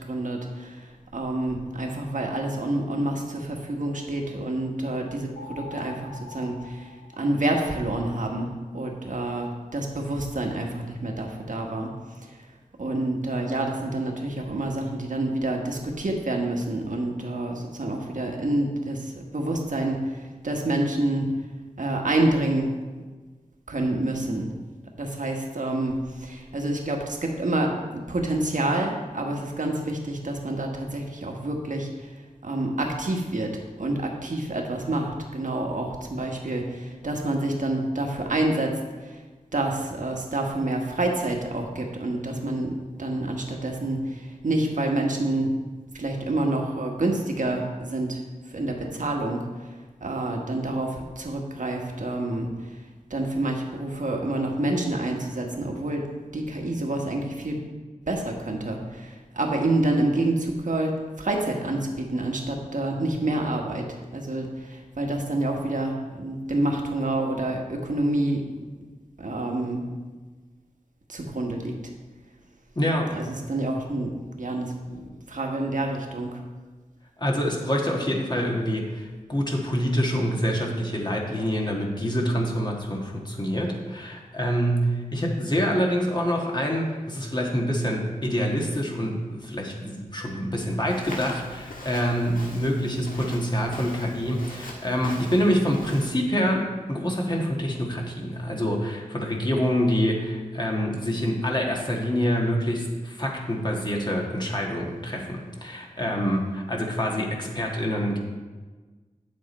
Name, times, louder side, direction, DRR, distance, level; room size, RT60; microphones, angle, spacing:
voice 1, 0.1-6.9 7.2-11.9 12.2-12.4 12.8-21.3 21.8-22.8 23.7-24.5 25.0-32.1 32.4-39.2 39.5-42.7 43.0-45.6 46.0-48.2 48.5-49.5 50.0-52.5 53.1-57.6 58.0-63.9 64.1-68.4 69.2-69.8 71.1-71.7 73.1-74.1 74.4-76.4, right 1 dB, 65° right, 1 dB, 1.4 m, -28 dB
sound 1, 5.4-7.8, left 3 dB, 65° left, 2.3 m, -43 dB
voice 2, 72.7-73.1 77.2-108.2, equal, 30° left, -1 dB, 1.5 m, -26 dB
Walk footsteps, 90.9-96.1, left 1 dB, 90° left, 1.4 m, -41 dB
8.7 x 7.5 x 4.2 m, 1.3 s
wide cardioid pair, 80°, 14 cm